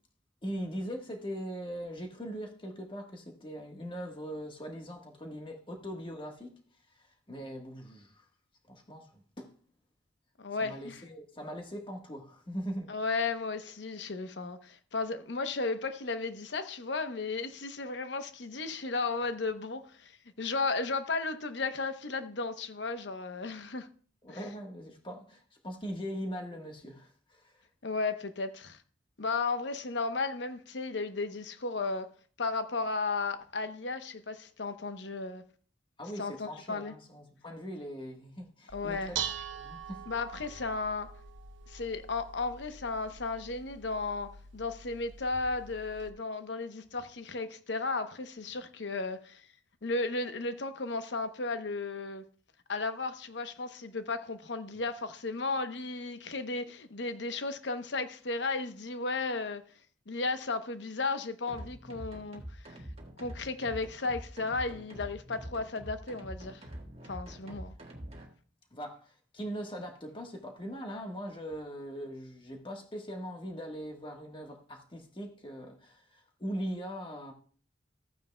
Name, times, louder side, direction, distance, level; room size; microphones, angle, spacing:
voice 1, 0.4-6.6 6.9-8.2 8.7-9.5 10.6-12.9 24.2-27.6 36.0-39.2 39.5-40.0 67.4-67.6 68.7-77.3, equal, 25° left, 1.3 m, -41 dB
voice 2, 10.4-11.0 12.9-23.9 24.3-24.4 27.8-28.8 29.2-32.1 32.4-35.4 36.2-36.9 38.7-39.1 40.1-41.1 41.7-49.5 49.8-52.2 52.7-59.6 60.1-62.6 63.2-66.6 67.0-67.7, left 3 dB, 70° left, 0.8 m, -34 dB
Dishes pots and pans, 38.7-46.1, right 7 dB, 90° right, 0.8 m, -43 dB
Acid Beat, 61.5-68.3, right 1 dB, 35° right, 1.6 m, -45 dB
14.5 x 9.1 x 2.2 m
head